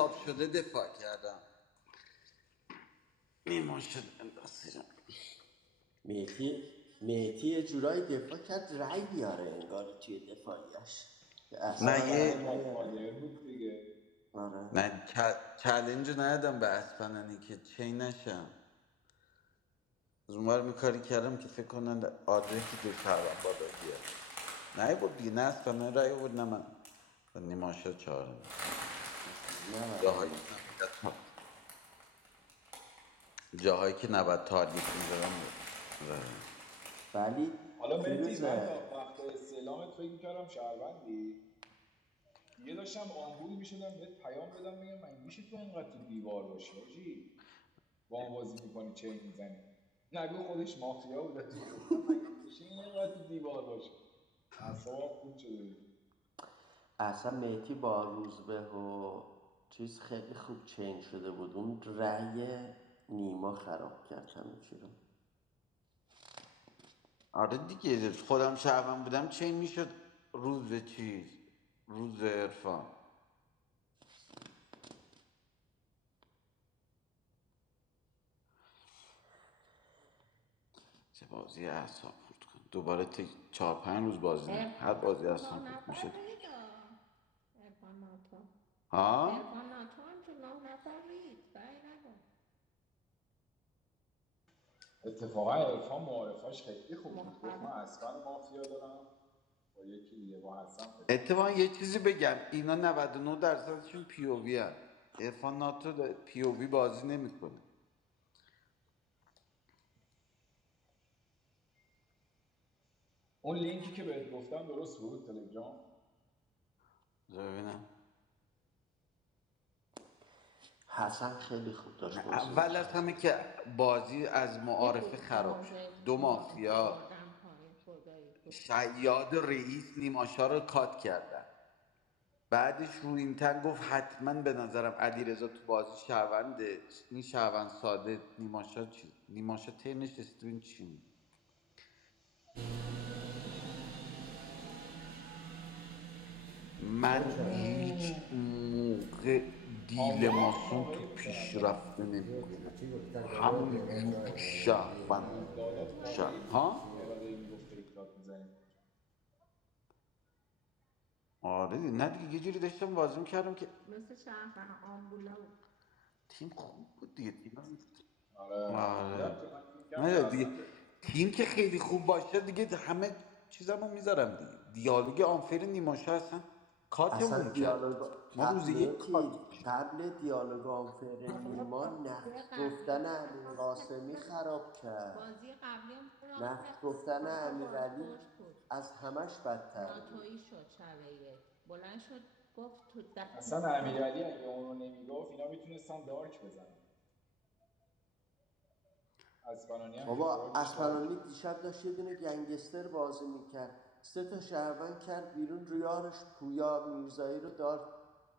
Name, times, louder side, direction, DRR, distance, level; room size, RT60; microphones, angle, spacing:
voice 1, 0.0-1.4 1.9-2.0 2.7-2.9 3.5-4.8 5.1-5.3 11.8-12.3 14.7-18.5 20.3-24.0 24.7-26.7 27.3-28.4 30.0-31.1 33.5-35.5 36.0-36.5 54.5-54.8 67.3-69.9 70.3-71.3 71.9-72.9 78.9-79.1 81.3-85.6 88.9-89.4 101.1-104.7 105.2-107.6 117.3-117.8 122.1-125.0 125.3-125.5 126.1-127.0 128.5-131.4 132.5-141.0 146.8-152.7 153.2-155.3 156.1-156.8 161.4-163.7 166.3-167.8 168.7-169.3 170.0-170.5 171.0-173.2 173.5-176.4 176.9-177.7 178.4-178.9 179.1-179.2, left 11 dB, 80° left, 14 dB, 0.4 m, -34 dB
voice 2, 6.0-11.0 11.5-12.9 14.3-14.8 29.2-30.4 37.1-37.5 38.1-38.7 43.2-43.4 51.5-52.3 52.8-53.0 56.4-59.2 59.7-62.7 63.1-64.9 66.1-66.3 66.8-66.9 74.1-74.3 79.3-79.5 120.3-122.8 177.1-179.3 179.6-182.2 182.6-185.3 186.4-186.6 186.8-188.1 188.7-190.2 200.0-203.7 204.0-207.9, right 2 dB, 30° right, 7 dB, 0.8 m, -39 dB
voice 3, 11.8-13.8 37.8-41.3 42.6-47.2 48.1-49.6 50.1-51.8 52.1-52.2 52.6-53.9 54.6-55.8 95.0-97.2 97.4-99.1 99.8-100.9 113.4-115.8 143.6-144.3 147.4-148.4 150.0-151.8 152.3-152.7 155.1-156.6 156.9-158.5 168.3-170.7 193.3-196.8 199.4-200.5 200.8-201.0, equal, ahead, 3 dB, 1.2 m, -42 dB
sound 1, 22.3-26.4 26.8-27.0 27.3-27.4 27.6-27.8 28.4-33.4 33.9-34.0 34.6-37.1, equal, 15° right, 2.4 m, -45 dB
voice 4, 84.5-87.0 87.5-88.5 89.3-92.2 97.1-97.7 124.8-128.5 163.9-165.5 181.3-182.0 182.2-183.0 183.2-184.3 185.1-186.8 187.2-188.6 189.7-191.4 191.7-192.2 192.5-193.3 193.8-193.9, right 6 dB, 60° right, 8 dB, 0.7 m, -48 dB
sound 2, 142.6-157.8, right 4 dB, 80° right, 1.0 m, -43 dB
14.5 x 5.6 x 4.7 m, 1.3 s
cardioid pair, 110°, 15 cm